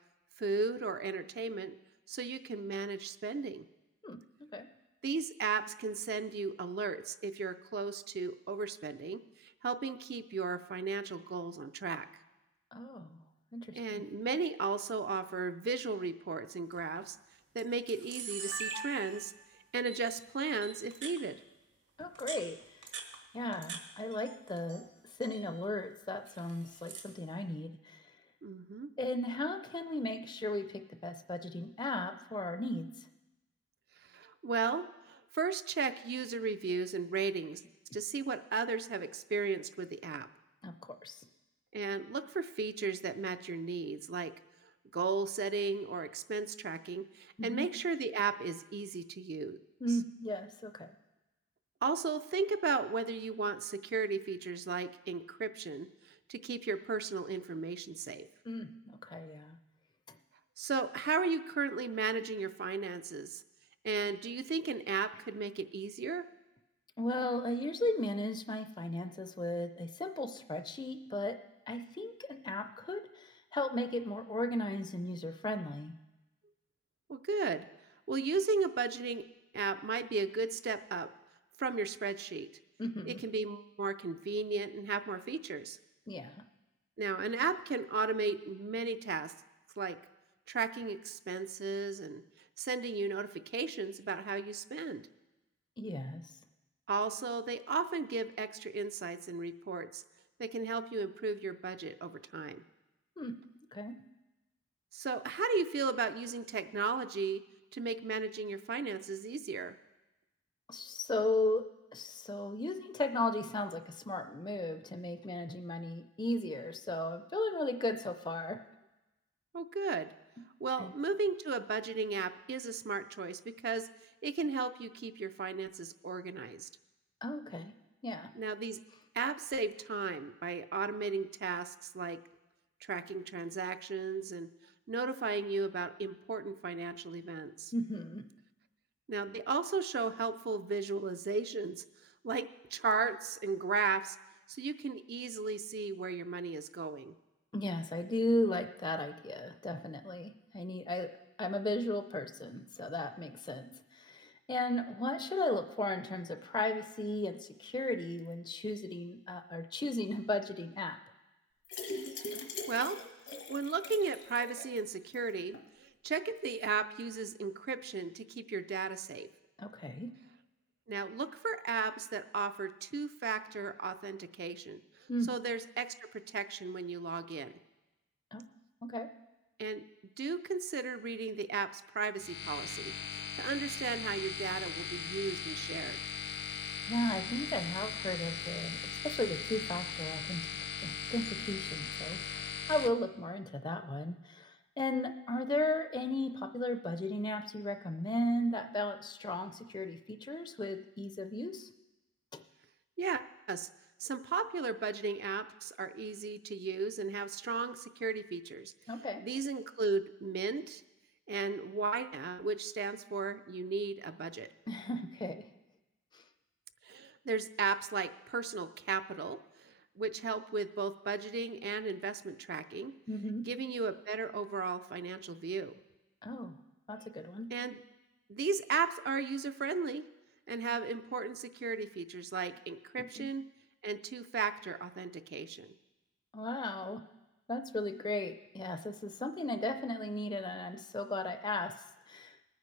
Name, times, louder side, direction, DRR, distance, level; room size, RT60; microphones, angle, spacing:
voice 1, 0.4-1.7 2.1-3.6 5.0-12.0 13.8-17.2 17.5-19.3 19.7-21.4 28.4-28.9 34.1-37.6 37.9-40.3 41.7-44.3 44.9-49.6 51.8-55.9 56.3-58.3 60.6-63.4 63.8-66.2 77.1-77.7 78.1-79.2 79.5-81.1 81.6-82.5 83.1-85.8 87.0-89.3 89.8-90.0 90.5-92.2 92.6-95.1 96.9-100.0 100.4-102.6 104.9-107.4 107.7-109.7 119.5-120.1 120.6-123.9 124.2-126.7 128.4-128.8 129.1-132.2 132.9-134.5 134.9-137.7 139.1-141.8 142.2-144.2 144.5-147.1 162.7-163.0 163.2-169.3 170.9-175.9 176.3-177.5 179.6-179.8 180.2-182.9 183.4-186.0 203.0-203.7 204.0-208.7 209.2-210.8 211.3-214.5 216.9-222.9 223.4-225.8 227.5-227.8 228.3-230.0 230.5-233.4 233.8-235.7, right 4 dB, 55° right, 11 dB, 0.4 m, -35 dB
voice 2, 4.0-4.7 12.7-13.2 13.5-14.0 22.0-22.6 23.3-24.9 25.2-28.0 29.0-32.9 40.6-41.2 47.4-47.7 49.8-50.9 58.5-59.6 60.1-60.2 67.0-71.4 71.7-76.0 82.8-83.2 86.1-86.4 95.8-96.2 103.2-103.4 103.7-104.0 110.7-118.6 120.8-120.9 127.2-127.7 128.0-128.3 137.7-138.2 147.5-151.1 151.4-161.0 169.6-170.2 175.1-175.3 178.3-178.5 178.8-179.1 186.9-190.5 190.8-201.7 202.3-202.4 208.9-209.2 214.7-215.5 216.1-216.2 223.1-223.5 226.2-226.6 226.9-227.5 233.0-233.3 236.3-237.0 237.5-241.7 242.1-242.4, left 1 dB, 25° left, 10 dB, 0.5 m, -36 dB
Camera, 16.7-17.0 17.6-17.7 17.9-19.4 19.9-20.0 20.6-21.2 22.0-23.8 24.1-24.8 25.1-25.5 26.3-27.1, right 5 dB, 85° right, 1.6 m, -42 dB
sound 1, 161.7-164.8 165.1-165.2 165.5-165.6, left 3 dB, 75° left, 1.3 m, -42 dB
sound 2, 182.2-192.9, left 7 dB, 60° left, 0.7 m, -39 dB
20.5 x 9.5 x 3.2 m, 1.0 s
head